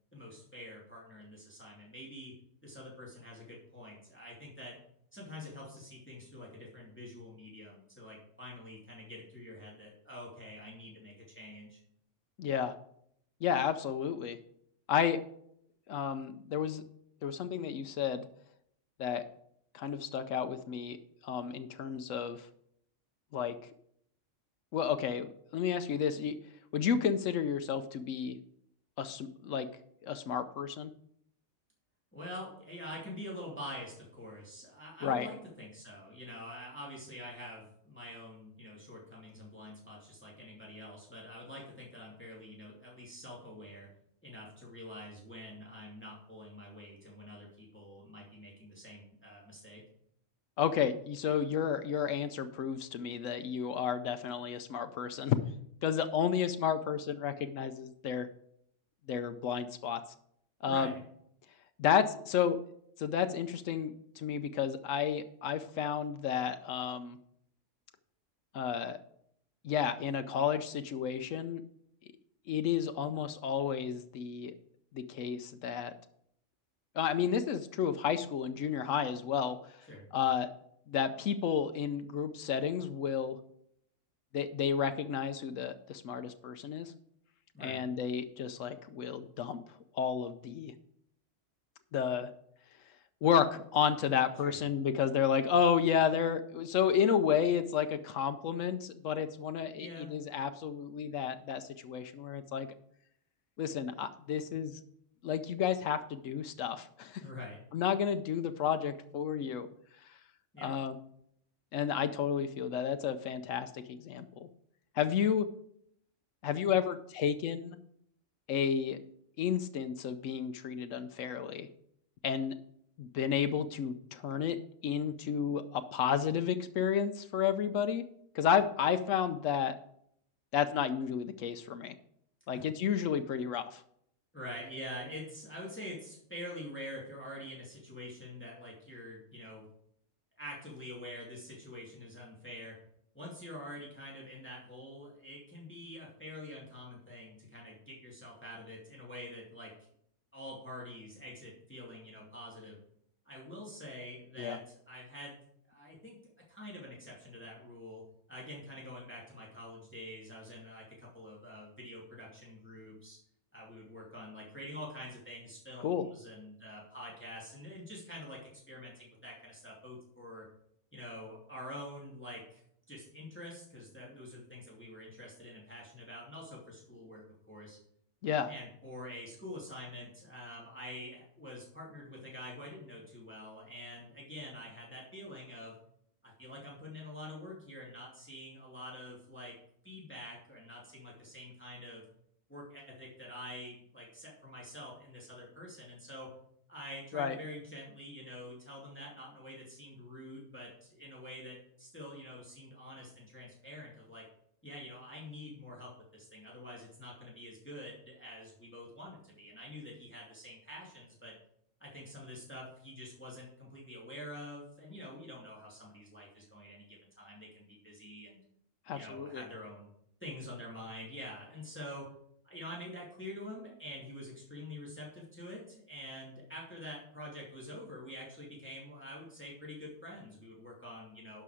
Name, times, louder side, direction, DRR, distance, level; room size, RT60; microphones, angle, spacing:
voice 1, 0.1-2.3 2.6-4.8 5.1-11.8 32.1-43.9 44.2-49.8 60.7-61.0 79.9-80.1 87.5-87.8 94.4-94.6 99.8-100.1 107.2-107.6 110.5-110.7 132.5-132.7 134.3-139.7 140.4-142.8 143.1-149.9 150.3-152.8 153.2-156.2 156.5-163.2 163.5-170.5 170.9-172.6 172.9-177.8 178.5-185.7 186.2-189.5 189.8-192.0 192.5-196.3 196.7-204.2 204.6-211.3 211.8-218.4 218.9-219.9 220.2-222.1 222.4-231.4, left 1 dB, 10° left, -3 dB, 2.5 m, -46 dB
voice 2, 12.4-12.7 13.4-14.4 14.9-15.2 15.9-16.8 17.2-18.3 19.0-19.2 19.7-21.0 21.2-22.5 23.3-23.5 24.7-26.4 26.7-28.4 29.0-29.7 30.0-30.9 35.0-35.3 50.6-55.4 55.8-58.3 59.1-60.0 60.6-60.9 61.8-62.6 63.0-67.2 68.5-69.0 69.6-71.6 72.5-74.5 74.9-75.9 77.0-79.6 80.1-80.5 80.9-83.4 84.3-86.9 87.6-89.6 89.9-90.7 91.9-92.3 93.2-102.7 103.6-104.8 105.2-107.2 107.7-109.7 110.6-111.0 111.7-114.5 115.0-115.5 116.4-117.8 118.5-119.0 119.4-121.7 122.2-122.5 123.0-124.6 124.8-128.0 128.3-129.7 130.5-131.9 132.5-133.8 154.4-154.6 165.8-166.1 178.2-178.5 197.1-197.4 218.9-219.4, left 8 dB, 85° left, 9 dB, 1.0 m, -31 dB
11.5 x 5.6 x 4.9 m, 0.69 s
omnidirectional pair, 1.3 m